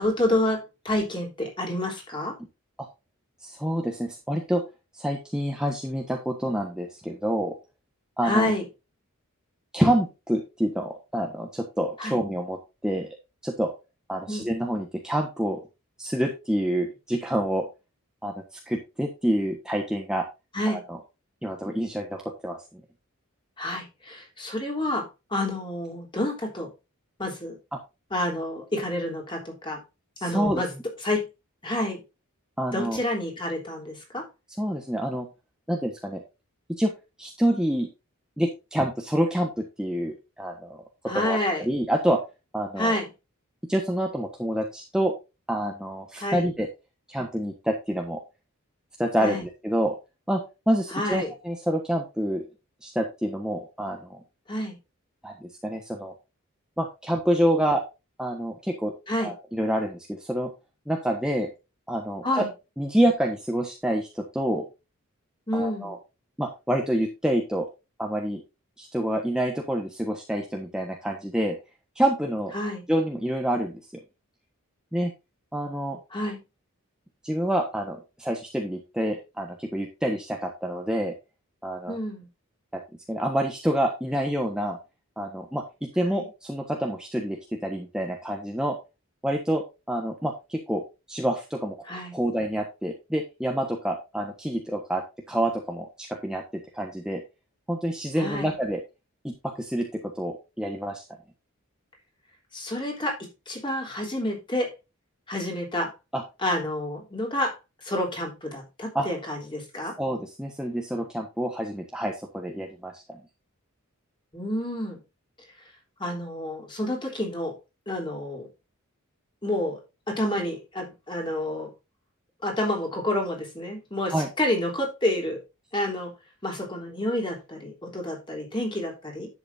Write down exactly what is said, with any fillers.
アウトドア体験ってありますか？あ、そうですね。割と最近始めたことなんですけど、あの、はい。キャンプっていうのを、あの、ちょっとはい。興味を持って、ちょっと、あの、自うん。然の方に行ってキャンプをするっていう時間を、あの、作ってっていう体験が、はい。あの、今のところ印象に残ってますね。はい。それは、あの、どなたと、まず、あ、あの、行かれるのかとか、あの、まず、そうですね。どさいはい。どちあのらに行かれたんですか？そうですね、あの、なんていうんですかね、一応一人でキャンプ、ソロキャンプっていう、あの、こともあっはい。たり、あとは、あの、はい。一応その後も友達と、あの、はい。二人でキャンプに行ったっていうのもふたつあるんではい。すけど、ままず一番最はい。初にソロキャンプしたっていうのも、あの、はい。なんですかね、その、ま、キャンプ場が、あの、結構、あ、はい。色々あるんですけど、その中で、あの、かはい。賑やかに過ごしたい人と、うん。あの、ま、割とゆったりと、あまり人がいないところで過ごしたい人みたいな感じで、キャンプのはい。場にも色々あるんですよ。で、あの、はい。自分は、あの、最初一人で行って、あの、結構ゆったりしたかったので、あの、うん。なんていうんですかね、あんまり人がいないような、あの、ま、いてはい。もその方も一人で来てたりみたいな感じの、割と、あの、ま、結構芝生とかもこはい。広大にあって、で、山とか、あの、木々とかあって、川とかも近くにあってって感じで、ほんとに自然のはい。中で一泊するってことをやりましたね。それが一番初めて始めた、あ、あの、のがソロキャンプだったってあ、感じですか？そうですね。それでソロキャンプを始めて、はい、そこでやりましたね。うーん。あの、その時の、あの、もう頭に、ああの、頭も心もですね、もうはい。しっかり残っている、あの、ま、そこの匂いだったり、音だったり、天気だったり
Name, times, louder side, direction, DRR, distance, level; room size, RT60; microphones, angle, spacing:
voice 1, 0.0-2.3 8.2-8.6 12.0-12.2 14.3-14.4 20.5-20.8 23.6-26.7 27.2-27.6 28.1-29.8 30.2-30.7 31.0-31.2 31.6-32.0 32.7-34.2 41.0-41.6 42.8-43.1 46.2-46.4 49.2-49.4 50.9-51.3 54.5-54.7 59.1-59.3 62.2-62.5 65.5-65.9 72.5-72.8 76.1-76.4 81.9-82.2 86.1-86.3 91.9-92.1 98.2-98.5 102.5-103.2 103.5-104.7 105.3-105.9 106.4-107.5 107.8-109.9 114.3-115.0 116.0-117.5 117.9-118.5 119.4-119.8 120.1-121.7 122.4-125.4 125.7-126.1 126.4-129.3, left 1 dB, 20° left, 1 dB, 3.4 m, -28 dB
voice 2, 3.4-4.6 4.9-7.5 8.2-8.5 9.7-12.6 12.8-13.1 13.4-13.7 14.1-15.6 16.0-17.6 18.2-20.2 20.7-21.0 21.4-22.6 27.7-27.8 30.2-30.6 32.6-33.0 34.6-35.3 35.7-36.2 36.8-36.9 37.2-37.9 38.4-40.8 41.1-42.2 42.5-43.0 43.7-45.1 45.5-46.7 47.1-48.2 49.0-50.0 50.3-50.4 50.7-52.4 52.8-54.2 55.2-56.1 56.8-57.8 58.2-58.9 59.2-60.5 60.9-61.5 61.9-62.4 62.8-64.6 65.5-66.0 66.4-67.7 68.0-68.4 68.8-71.6 71.9-72.5 72.9-73.8 74.9-75.1 75.5-76.0 77.2-81.1 81.6-82.0 82.7-82.8 83.1-84.8 85.2-88.7 89.2-91.7 92.1-95.0 95.3-97.2 97.7-98.8 99.2-101.0 106.1-106.2 108.9-109.1 110.0-113.2 124.1-124.3, right 1 dB, 5° right, 0 dB, 1.3 m, -27 dB
11.0 x 8.1 x 2.7 m, 0.26 s
head